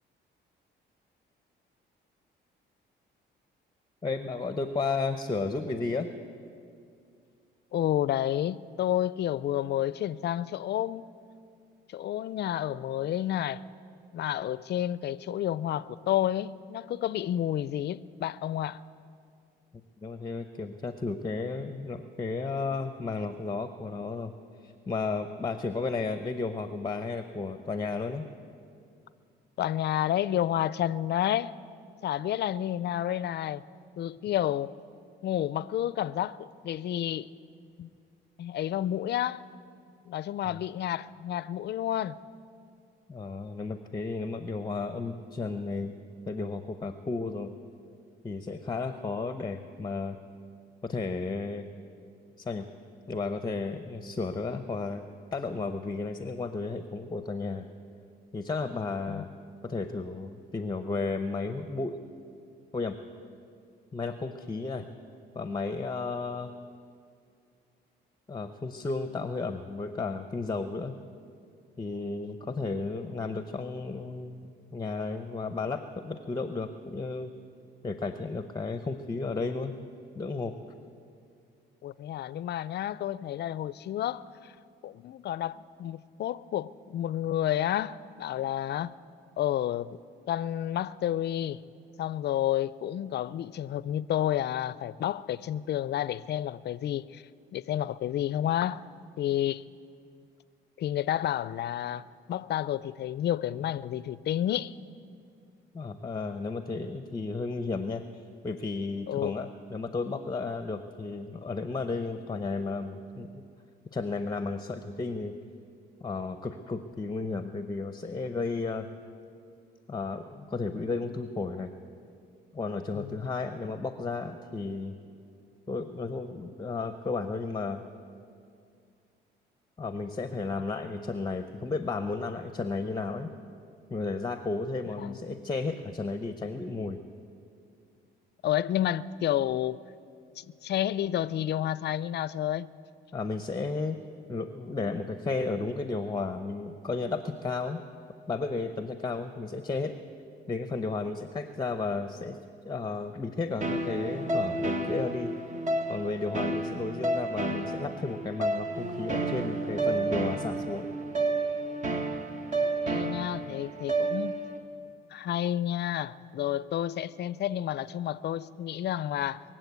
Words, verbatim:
Ê, bà gọi tôi qua sửa giúp cái gì á? Ồ đấy, tôi kiểu vừa mới chuyển sang chỗ chỗ nhà ở mới đây này, mà ở trên cái chỗ điều hòa của tôi ấy, nó cứ có bị mùi gì ấy, bạn ông ạ. Nếu mà thế kiểm tra thử cái cái ờ, màng lọc gió của nó rồi. Mà bà chuyển qua bên này là cái điều hòa của bà hay là của tòa nhà luôn đấy? Tòa nhà đấy, điều hòa trần đấy, chả biết là như thế nào đây này, cứ kiểu ngủ mà cứ cảm giác cái gì ấy vào mũi á, nói chung là bị ngạt ngạt mũi luôn. Ờ, nếu mà thế thì nếu mà điều hòa âm trần này là điều hòa của cả khu rồi thì sẽ khá là khó để mà có thể sao nhỉ? Để bà có thể sửa được á, hoặc là tác động vào, bởi vì cái này sẽ liên quan tới hệ thống của tòa nhà. Thì chắc là bà có thể thử tìm hiểu về máy hút bụi, không nhầm, máy lọc không khí này, và máy ờ, ờ, phun sương tạo hơi ẩm với cả tinh dầu nữa, thì có thể làm được trong nhà này, và bà lắp ở bất cứ đâu được, cũng như để cải thiện được cái không khí ở đây luôn, đỡ ngộp. Ủa thế hả? Nhưng mà nhá, tôi thấy là hồi trước cũng có đọc một post của một người á, bảo là ở căn mastery xong rồi cũng có bị trường hợp như tôi à, phải bóc cái chân tường ra để xem là có cái gì, để xem là có cái gì không á. Thì thì người ta bảo là bóc ra rồi thì thấy nhiều cái mảnh gì thủy tinh ý. À, à, nếu mà thế thì hơi nguy hiểm nha, bởi vì thường á, Ừ. nếu mà tôi bóc ra được thì ở đấy, mà đây tòa nhà này mà cái trần này mà làm bằng sợi thủy tinh thì ờ, cực cực kỳ nguy hiểm, bởi vì nó sẽ gây ờ, ờ, có thể bị gây ung thư phổi này. Còn ở trường hợp thứ hai á, nếu mà bóc ra thì tôi nói chung ờ, cơ bản thôi, nhưng mà ờ, mình sẽ phải làm lại cái trần này, thì không biết bà muốn làm lại cái trần này như nào ấy. Mình có thể gia cố thêm, mà mình sẽ che hết cả trần này đi tránh bị mùi. Ủa, nhưng mà kiểu che hết đi rồi thì điều hòa xài như nào trời? À, mình sẽ l- để một cái khe ở đúng cái điều hòa, mình coi như là đắp thạch cao ấy. Bà biết cái tấm thạch cao ấy, mình sẽ che hết đến cái phần điều hòa, mình sẽ cách ra và sẽ uh, bịt hết cả các cái ở bên kia đi. Còn về điều hòa mình sẽ nối riêng ra, và mình sẽ lắp thêm một cái màng lọc không khí ở trên cái phần điều hòa xả xuống. Ê nha, thế thế cũng hay nha. Rồi tôi sẽ xem xét, nhưng mà nói chung là tôi nghĩ rằng là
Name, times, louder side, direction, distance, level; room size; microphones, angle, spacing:
voice 1, 4.0-6.1 20.0-24.3 24.6-28.2 43.1-45.9 46.3-47.5 48.2-50.2 50.8-51.7 52.4-52.7 53.1-55.0 55.3-57.6 58.3-59.3 59.6-62.0 62.7-63.0 63.9-64.9 65.3-66.5 68.3-70.9 71.8-77.3 77.8-79.7 80.1-80.5 105.7-108.0 108.4-113.4 113.9-115.3 116.0-118.9 119.9-121.7 122.5-125.0 125.7-127.8 129.8-133.3 133.9-137.0 143.1-144.0 144.3-147.8 148.3-149.9 150.5-152.4 152.6-155.3 155.9-160.9, left 3 dB, 20° left, 0.7 m, -33 dB
voice 2, 7.7-11.1 11.9-13.6 14.1-18.8 29.6-31.6 32.0-33.6 34.0-34.7 35.2-37.3 37.8-37.9 38.4-39.4 40.1-42.2 59.1-59.2 81.8-84.5 84.8-88.9 89.4-90.0 90.3-91.6 92.0-97.2 97.5-98.8 99.2-99.7 100.8-102.0 102.3-104.7 109.1-109.3 122.9-123.3 135.0-135.2 138.4-139.8 140.4-142.7 162.8-164.4 165.1-169.4, left 11 dB, 60° left, 0.5 m, -30 dB
sound 1, 153.6-164.6, right 2 dB, 35° right, 1.5 m, -31 dB
23.0 x 7.6 x 8.1 m
cardioid pair, 90°, 20 cm